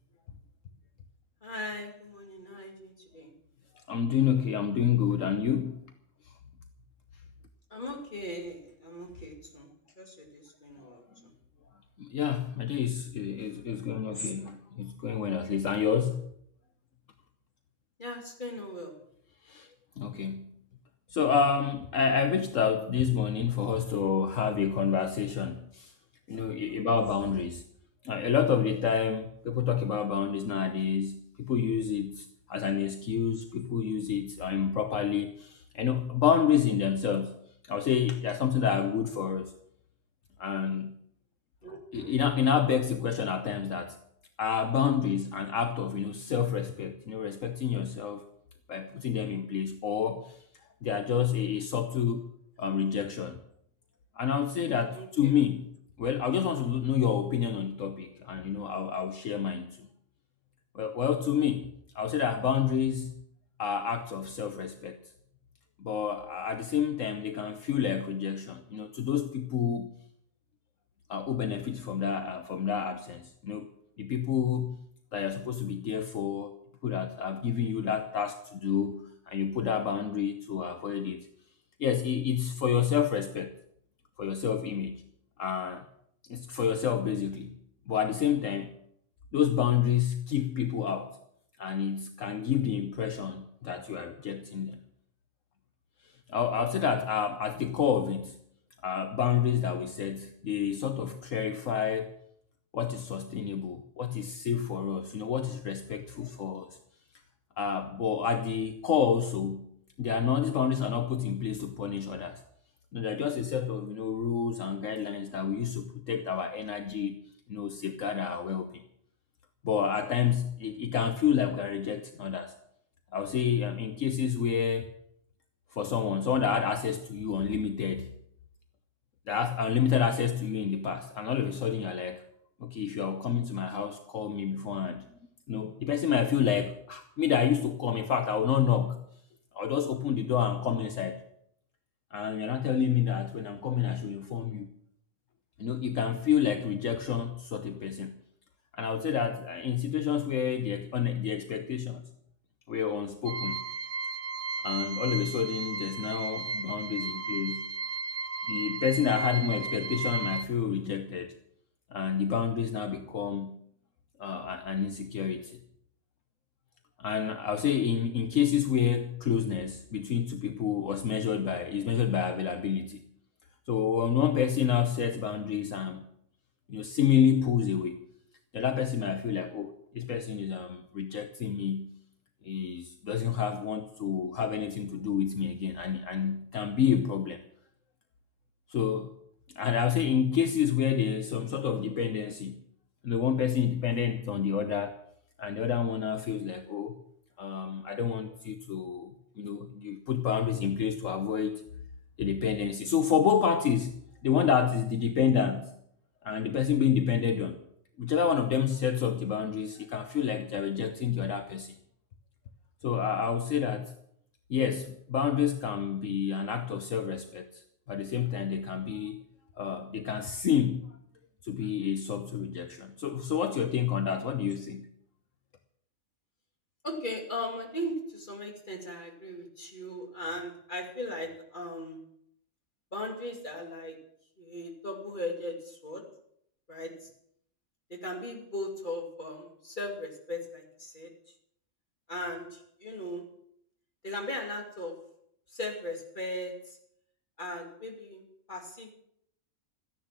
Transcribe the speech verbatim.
Hi, good morning. How are you doing today? I'm doing okay. I'm doing good. And you? I'm okay. I'm okay too. Just your day's going on well too. Yeah, my day is, is is going okay. It's going well at least. And yours? Yeah, it's going on well. Okay. So um, I, I reached out this morning for us to have a conversation, you know, a- about boundaries. Uh, a lot of the time, people talk about boundaries nowadays. People use it as an excuse. People use it uh, improperly. I know boundaries in themselves. I would say they're something that are good for us. And it, it now it now begs the question at times that are boundaries an act of you know self-respect, you know, respecting yourself by putting them in place, or they are just a, a subtle um, rejection. And I would say that to Okay. me, well, I just want to know your opinion on the topic, and you know, I'll, I'll share mine too. Well, well, to me, I would say that boundaries are acts of self-respect, but at the same time, they can feel like rejection. You know, to those people uh, who benefit from that uh, from that absence. You know, the people that you're supposed to be there for, people that have given you that task to do, and you put that boundary to avoid it. Yes, it, it's for your self-respect, for your self-image, and it's for yourself basically. But at the same time, those boundaries keep people out, and it can give the impression that you are rejecting them. I'll, I'll say that um, at the core of it, uh, boundaries that we set, they sort of clarify what is sustainable, what is safe for us, you know, what is respectful for us. Uh, but at the core also, they are not these boundaries are not put in place to punish others. No, they're just a set of you know rules and guidelines that we use to protect our energy, you know, safeguard our well-being. But at times it, it can feel like we are rejecting others. I would say um, in cases where for someone, someone that had access to you unlimited, that has unlimited access to you in the past, and all of a sudden you're like, okay, if you're coming to my house, call me beforehand. No, the person might feel like "Ah, me that I used to come. In fact, I will not knock. I'll just open the door and come inside. And you're not telling me that when I'm coming, I should inform you. You know, you can feel like rejection to such a person. And I would say that uh, in situations where the, ex- un- the expectations were unspoken, and all of a sudden there's now boundaries in place, the person that had more expectation might feel rejected, and the boundaries now become uh, an insecurity. And I'll say in, in cases where closeness between two people was measured by is measured by availability. So when one person now sets boundaries and you know seemingly pulls away, the other person might feel like, oh, this person is um rejecting me, is doesn't have want to have anything to do with me again, and and can be a problem. So, and I'll say in cases where there's some sort of dependency, you know, one person is dependent on the other, and the other one now feels like, oh, um, I don't want you to, you know, you put boundaries in place to avoid the dependency. So for both parties, the one that is the dependent and the person being depended on, whichever one of them sets up the boundaries, it can feel like they're rejecting the other person. So I, I would say that yes, boundaries can be an act of self-respect, but at the same time they can be uh, they can seem to be a subtle rejection. So so what's your take on that? What do you think? Okay. Um, I think to some extent I agree with you, and I feel like um boundaries are like a double-edged sword, right? They can be both of um self-respect, like you said, and you know they can be an act of self-respect and maybe perceived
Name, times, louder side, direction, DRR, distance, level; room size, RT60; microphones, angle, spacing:
voice 1, 1.4-3.3 7.7-11.0 14.1-14.4 18.0-19.0 41.6-42.2 54.9-55.4 221.6-221.7 226.8-232.0 232.9-234.0 234.4-236.1 236.7-237.1 237.9-241.1 242.1-243.3 244.0-245.1 245.5-246.8 247.4-248.9, left 1 dB, 35° left, 1 dB, 2.8 m, -38 dB
voice 2, 3.9-5.8 6.2-6.3 10.8-11.0 12.0-16.3 19.4-19.7 20.0-20.5 21.1-25.9 26.3-27.6 28.0-37.4 37.6-39.5 40.4-41.0 41.9-44.0 44.4-48.3 48.7-50.4 50.8-52.3 52.6-53.4 54.2-55.7 56.0-59.9 60.7-63.1 63.6-65.0 65.8-69.9 71.1-73.7 74.0-74.8 75.1-76.5 76.8-81.3 81.8-83.5 84.2-85.0 85.4-85.8 86.3-87.5 87.9-88.7 89.3-91.2 91.6-94.8 96.3-98.4 98.8-102.1 102.7-106.7 107.6-109.7 110.0-112.4 112.9-117.2 117.5-118.8 119.6-122.5 123.1-124.9 125.7-128.1 129.3-132.2 132.6-135.0 135.5-139.0 139.5-141.2 142.1-144.7 145.6-148.1 148.7-152.0 152.7-153.7 154.6-157.7 158.5-161.3 161.9-163.6 164.2-165.6 167.0-173.0 173.7-176.1 176.7-178.0 178.5-181.9 182.4-187.4 188.7-189.1 189.5-192.6 193.0-195.0 195.4-196.9 197.4-201.6 202.2-203.9 204.2-205.7 206.2-207.6 208.0-211.8 212.8-213.9 214.5-219.2 219.6-220.9 221.4-224.9, left 8 dB, 70° left, 8 dB, 1.3 m, -29 dB
sound 1, 153.3-160.4, right 4 dB, 50° right, 0.9 m, -34 dB
14.5 x 10.5 x 7.5 m, 0.69 s
omnidirectional pair, 1.4 m